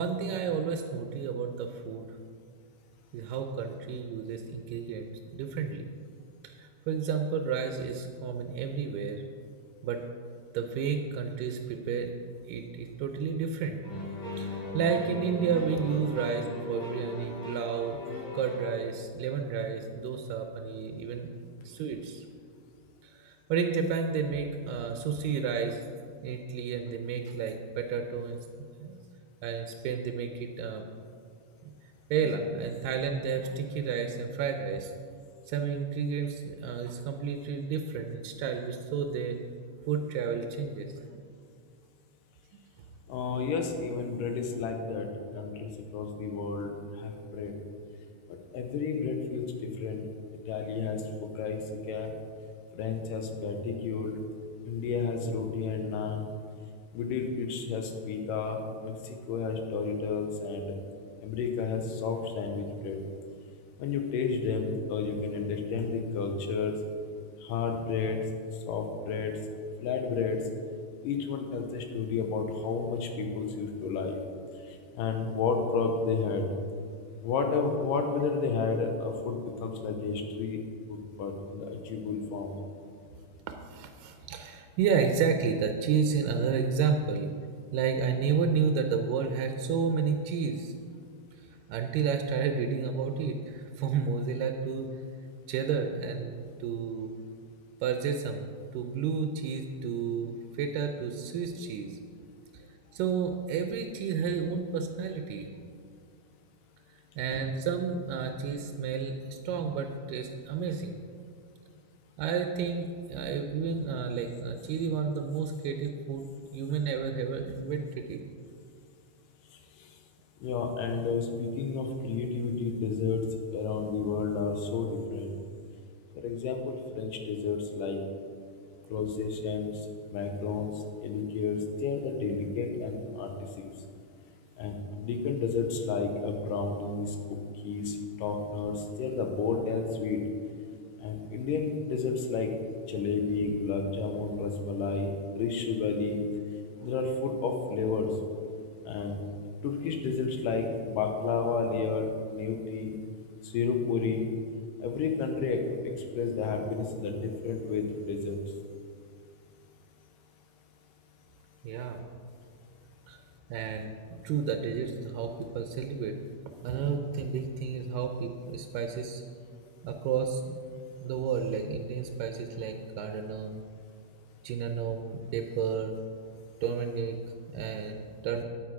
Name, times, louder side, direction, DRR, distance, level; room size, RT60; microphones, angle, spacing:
voice 1, 0.0-2.1 3.1-5.9 6.4-9.2 9.8-10.1 10.5-12.1 12.5-13.8 14.4-22.2 23.1-25.8 26.2-28.4 28.8-29.0 29.4-30.8 32.1-34.9 35.5-39.4 39.9-41.2 83.5-87.3 87.7-90.7 91.7-95.0 95.5-97.1 97.8-98.5 98.7-102.0 102.9-105.5 107.2-111.0 112.2-118.2 146.8-146.9 161.6-162.0 163.1-163.2 163.5-166.2 166.6-169.2 169.8-170.5 171.0-173.6 174.4-176.0 176.6-177.2 177.5-178.4, right 6 dB, 90° right, 5 dB, 2.3 m, -31 dB
sound 1, 13.8-18.8, left 2 dB, 35° left, 1.8 m, -38 dB
voice 2, 43.1-45.1 45.3-47.5 48.5-50.1 50.5-51.0 51.4-51.6 51.9-52.1 52.7-54.1 54.7-56.3 56.9-60.8 61.2-63.0 63.8-66.8 67.4-68.2 68.7-69.3 69.8-70.4 71.0-74.2 74.9-76.4 77.2-80.6 80.9-82.5 107.3-107.4 120.4-123.2 123.5-125.3 126.2-128.0 128.9-129.8 130.1-130.7 131.0-133.3 133.6-133.7 134.6-137.2 137.6-140.2 141.0-142.5 142.9-146.2 146.8-148.1 148.9-149.2 149.6-153.0 153.4-154.3 154.8-158.4, left 5 dB, 90° left, 5 dB, 2.5 m, -31 dB
9.5 x 8.3 x 4.7 m, 2.2 s
omnidirectional pair, 3.8 m